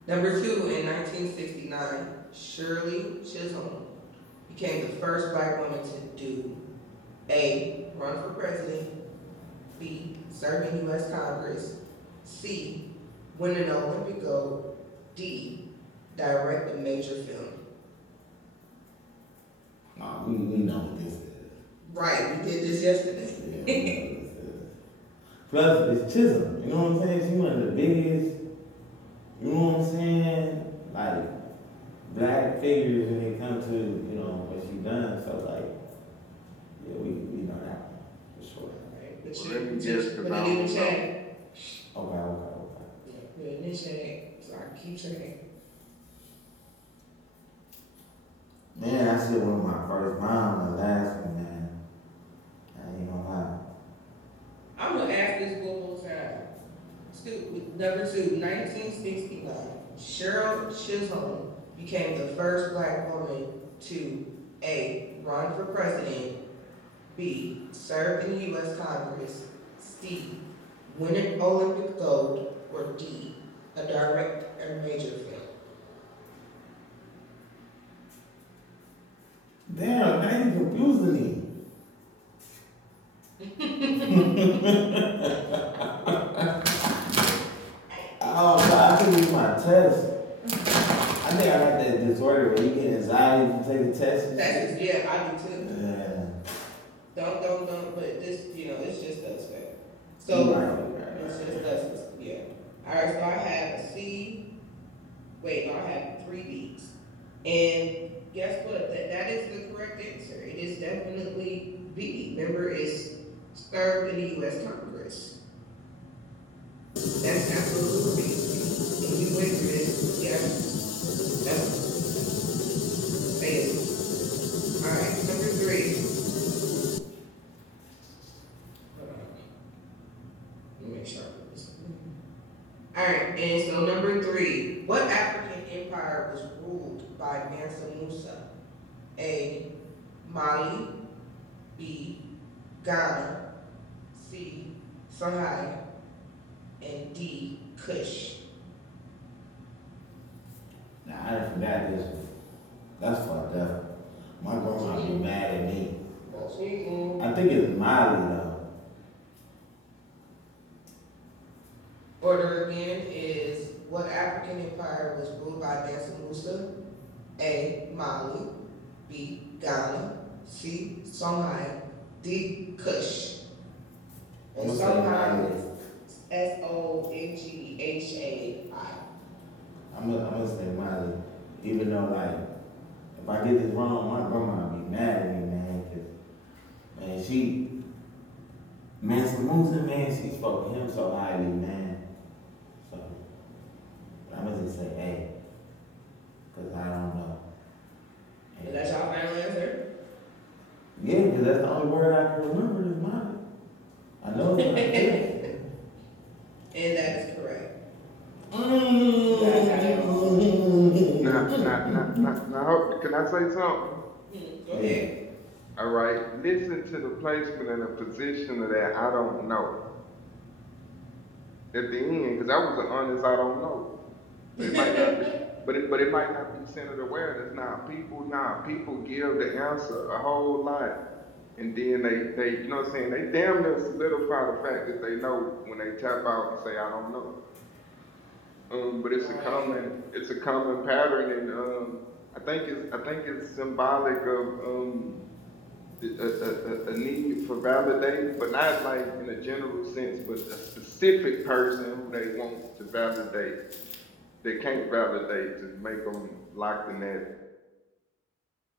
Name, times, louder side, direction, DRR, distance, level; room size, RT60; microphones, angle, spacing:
voice 1, 0.1-2.0 2.3-3.9 4.6-6.6 7.3-8.8 9.8-11.7 12.2-12.8 13.3-14.6 15.2-15.5 16.1-17.6 21.8-23.3 23.7-23.8 38.7-40.0 40.2-41.0 41.5-41.8 43.0-44.1 44.4-45.3 54.8-56.4 57.2-61.4 61.8-63.5 63.8-64.2 64.6-66.3 67.1-69.4 69.8-70.3 70.9-72.4 72.7-73.3 73.7-74.3 74.6-75.4 83.4-84.2 87.0-87.3 87.9-88.1 90.4-90.7 94.4-95.7 97.1-99.6 100.3-100.8 101.2-102.4 102.8-104.4 105.4-106.9 107.4-107.9 108.3-113.0 113.7-115.3 117.2-118.5 119.0-120.4 121.4-121.6 123.4-123.7 124.8-126.0 128.9-129.3 130.8-132.1 132.9-138.4 139.2-139.6 140.2-140.9 141.8-142.1 142.7-143.4 144.2-144.7 145.1-145.7 146.8-147.5 147.8-148.3 154.6-155.3 156.3-157.2 162.2-166.6 167.4-168.5 169.1-170.1 170.4-171.7 172.2-172.5 172.8-173.3 174.5-175.6 176.3-179.0 198.6-199.7 204.3-205.0 206.7-207.6 209.2-210.6 214.3-215.0 224.6-225.3 239.2-239.9, right 1 dB, 55° right, -12 dB, 2.3 m, -30 dB
voice 2, 6.8-7.2 9.3-9.8 10.3-10.4 12.3-12.4 20.0-21.5 23.4-23.9 24.4-24.7 25.3-28.3 29.0-36.1 36.6-38.0 38.3-38.7 41.9-42.6 48.7-51.7 52.7-53.6 56.7-57.3 59.7-60.1 69.4-70.2 70.6-70.7 75.6-76.8 77.1-77.2 79.7-81.4 84.1-87.3 88.2-90.5 91.0-94.6 95.6-96.8 100.3-100.9 101.2-101.6 104.6-104.7 110.4-110.5 116.0-116.1 116.5-116.6 121.2-121.4 122.1-123.4 124.1-124.7 128.2-128.3 129.0-129.1 130.5-130.7 138.5-138.6 141.8-141.9 143.9-144.0 147.7-147.8 148.6-148.7 149.0-149.1 151.0-156.4 157.2-158.6 167.1-167.2 174.6-175.5 179.3-186.0 186.9-187.7 189.0-192.0 192.8-193.8 194.3-195.2 196.6-197.4 198.5-198.8 200.5-200.6 201.0-203.3 204.2-205.1 206.2-206.6 208.0-212.3 214.7-215.0 220.9-221.3 224.4-224.5 245.5-246.1, left 1 dB, 30° left, -4 dB, 1.5 m, -27 dB
voice 3, 39.4-40.9 211.2-214.0 215.8-219.7 221.7-223.9 224.6-225.1 225.7-231.0 231.6-237.3 238.7-242.0 242.5-245.2 246.0-253.5 254.4-257.2, equal, 10° left, 1 dB, 0.6 m, -29 dB
sound 1, 85.5-85.6 86.5-87.7 88.5-89.5 90.5-91.8 92.4-92.6, right 2 dB, 30° right, 0.9 m, -27 dB
sound 2, 117.0-127.0, left 5 dB, 65° left, 0.3 m, -29 dB
8.5 x 5.0 x 4.4 m, 1.2 s
head